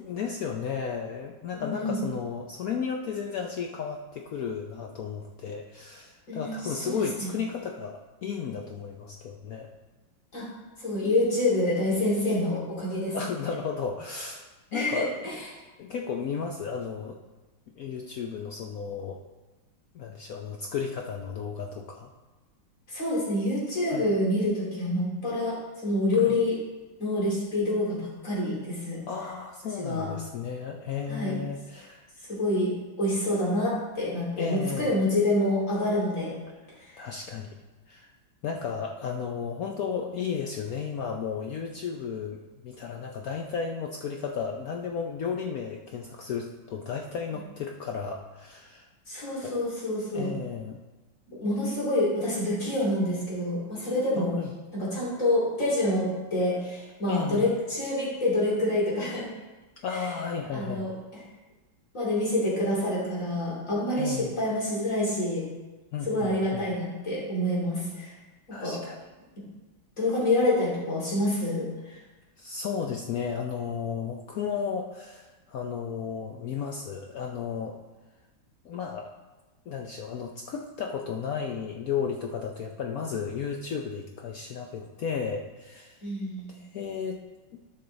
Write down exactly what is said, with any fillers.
ですよね。なんかなんかその、うん、それによって全然味変わってくるなと思って、だから多分すごい作り方がいいんだと思いますけどね。あ、そう、YouTube で大先生のおかげです、ね。なるほど。なんか結構見ます。あの YouTube のそのなんでしょう、あの作り方の動画とか。そうですね、YouTube 見るときはもっぱらそのお料理のレシピ動画ばっかりです。ああ、そうなんですね。はい、へすごい美味しそうだなってなっえ。て、作るモええチベも上がるので。確かに。なんかあの本当いいですよね。今もう YouTube 見たらなんか大体の作り方、何でも料理名検索すると大体載ってるから。そうそうそうそう。ええものすごい私不器用なんですけど、まあ、それでもはい。なんかちゃんと手順を追って、えまあどれえ中火ってどれくらいとか ああ、はいはいはい。あのまで見せてくださるから、あんまり失敗もええしづらいし、うんうすごいありがたいんうん。なって思います。なんか確かに。動画見られたりとかはします？そうですね。あの僕もあの見ます。あのまあ、なんでしょう、あの、作ったことない料理とかだと、やっぱりまず YouTube で一回調べて、うん。で、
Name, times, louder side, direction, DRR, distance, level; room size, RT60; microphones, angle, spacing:
voice 1, 0.0-9.7 13.1-14.5 14.7-15.1 15.8-17.2 17.8-19.2 19.9-22.1 23.9-24.1 26.3-26.4 29.1-32.1 34.4-34.9 37.0-37.6 37.9-38.1 38.4-48.9 49.4-49.6 50.1-50.8 54.2-54.5 57.1-57.5 59.8-60.9 64.0-64.4 65.9-66.7 68.5-69.0 72.4-77.8 78.6-79.1 79.7-86.0 86.5-87.2 87.5-87.6, left 6 dB, 75° left, 2 dB, 0.8 m, -34 dB
voice 2, 1.5-2.0 6.3-7.3 10.3-10.5 10.8-13.2 14.7-15.4 22.9-26.6 27.0-29.0 29.8-30.1 31.1-31.3 32.2-36.3 36.9-37.0 49.1-50.3 51.3-54.4 54.7-59.2 59.9-60.1 60.5-61.2 61.9-65.4 66.1-68.1 68.6-68.8 70.0-72.0 86.0-86.5, left 1 dB, 40° left, -6 dB, 3.0 m, -27 dB
13.0 x 5.5 x 4.0 m, 1.2 s
omnidirectional pair, 2.2 m